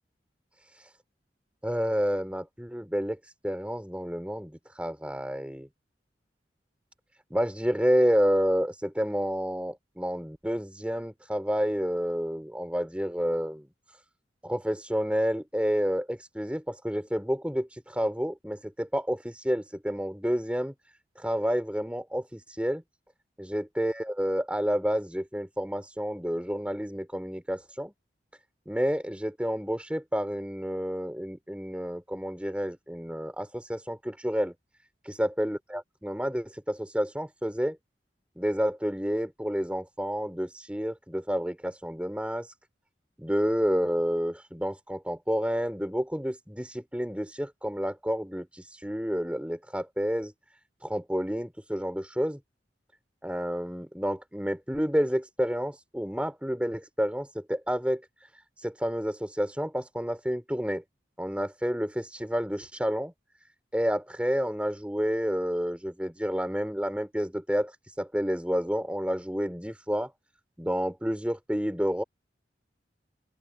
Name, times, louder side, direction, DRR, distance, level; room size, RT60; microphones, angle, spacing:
voice 1, 0.6-0.9 1.6-5.7 7.3-14.0 14.4-20.7 21.2-22.8 23.4-27.9 28.7-34.5 35.0-37.8 38.4-42.5 43.2-50.3 50.8-52.4 53.2-60.8 61.2-63.1 63.7-70.1 70.6-72.0, equal, 5° right, 4.0 m, -30 dB
open air
head